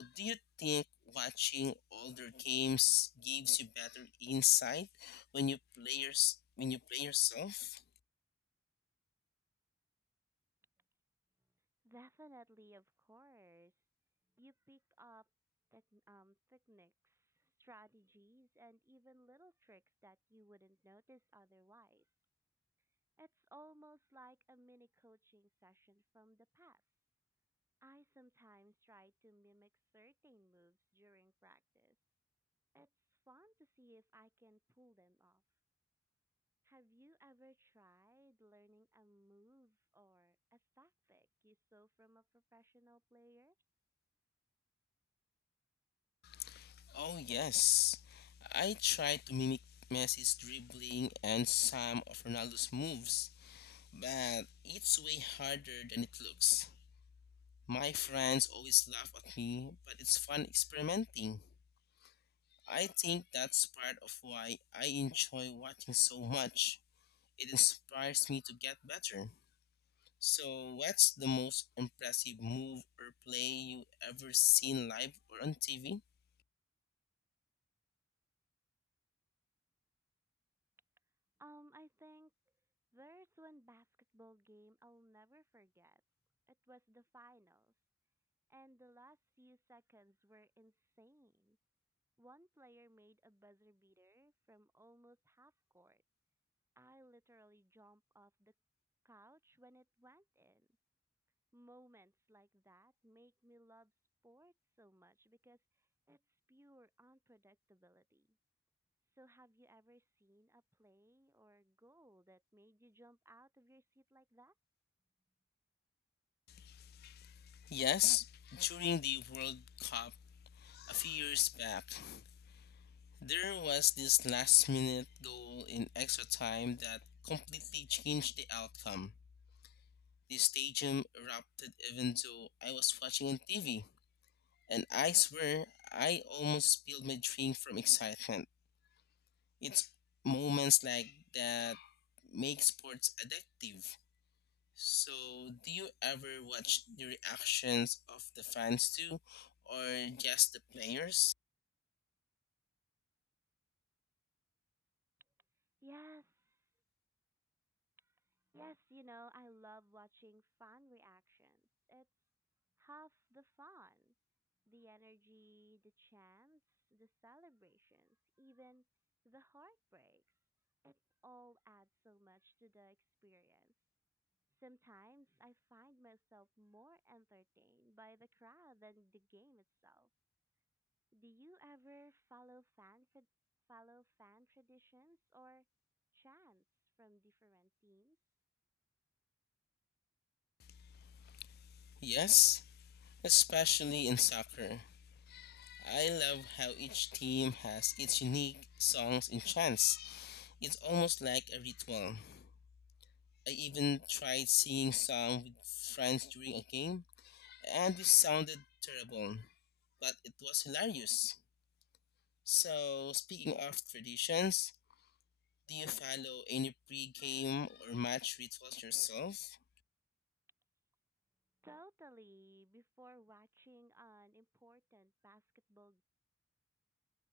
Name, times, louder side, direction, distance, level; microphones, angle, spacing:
voice 1, 0.0-7.8 46.2-49.6 49.9-56.7 57.7-61.4 62.6-66.8 67.4-69.3 70.2-76.0 116.6-117.3 117.6-120.1 120.6-122.2 123.2-129.1 130.3-133.9 134.7-138.5 139.6-139.9 140.2-141.9 142.3-144.0 144.8-151.3 191.4-191.5 192.0-192.7 193.2-194.9 195.3-202.5 203.5-209.5 210.0-211.4 212.5-214.7 215.7-219.6, left 11 dB, 50° left, 0.4 m, -35 dB
voice 2, 11.8-13.7 14.4-15.3 15.7-22.1 23.2-26.8 27.8-32.0 32.7-32.9 33.3-35.4 36.6-43.6 81.4-82.3 82.9-83.9 84.1-86.0 86.5-87.7 88.5-91.6 92.2-96.0 96.8-98.5 99.0-100.7 101.5-103.9 104.2-106.2 106.5-108.4 109.2-114.5 155.8-156.6 158.0-158.1 158.5-161.6 161.9-162.1 162.8-164.1 164.7-168.9 169.2-170.2 170.8-173.0 173.2-173.7 174.6-180.1 181.1-183.3 183.7-185.6 186.1-186.6 187.0-188.2 221.6-226.0, right 1 dB, 15° right, 7.2 m, -62 dB
head